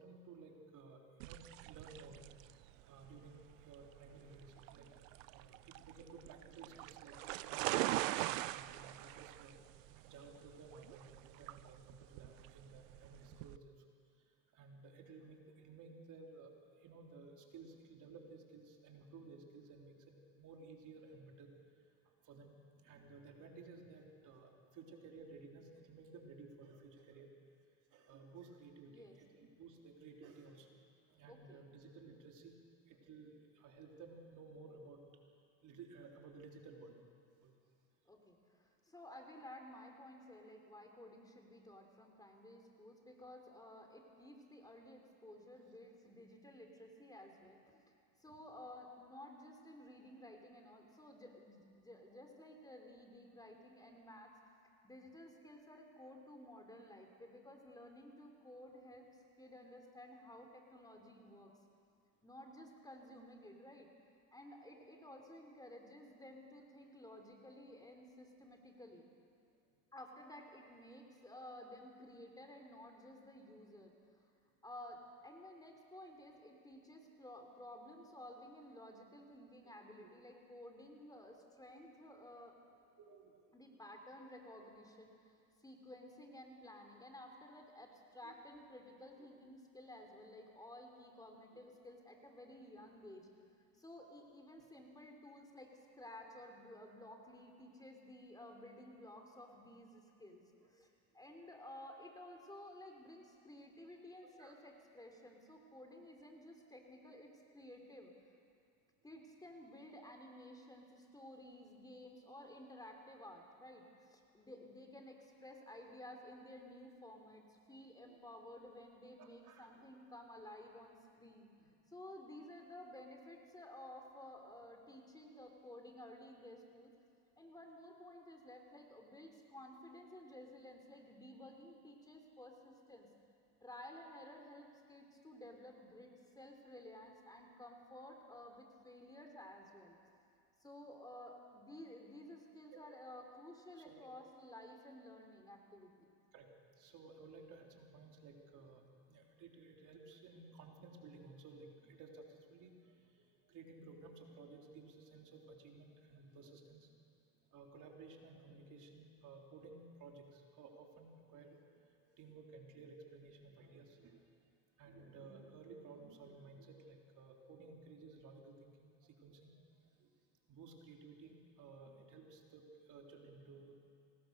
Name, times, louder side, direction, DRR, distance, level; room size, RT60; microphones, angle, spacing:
voice 1, 0.0-2.2 2.9-4.9 5.3-9.5 10.0-13.8 14.5-16.5 16.8-20.0 20.4-21.5 22.2-22.5 22.8-27.3 27.9-30.8 31.1-32.5 32.9-35.0 35.6-36.9 37.4-37.5 48.3-48.4 79.6-80.2 83.0-83.4 88.2-88.3 89.2-89.3 100.6-100.7 104.2-104.5 118.1-118.2 119.2-119.8 121.6-121.7 142.7-142.8 143.8-144.1 146.3-146.5 146.8-148.8 149.1-153.1 153.5-156.9 157.5-161.6 161.9-164.2 164.8-169.5 170.0-170.1 170.5-173.8, right 4 dB, 50° right, 1 dB, 3.7 m, -56 dB
sound 1, 1.2-13.6, right 18 dB, 85° right, 0.6 m, -42 dB
voice 2, 31.3-31.7 38.0-47.8 48.2-54.3 54.8-61.5 62.2-63.9 64.3-69.0 69.9-73.9 74.6-82.6 83.5-93.3 93.7-100.4 100.7-100.9 101.1-108.1 109.0-121.5 121.9-126.9 127.4-133.1 133.6-136.1 136.3-140.0 140.6-146.1, left 1 dB, 10° left, 3 dB, 3.4 m, -54 dB
26.5 x 19.5 x 6.7 m, 2.3 s
supercardioid pair, 100°, 38 cm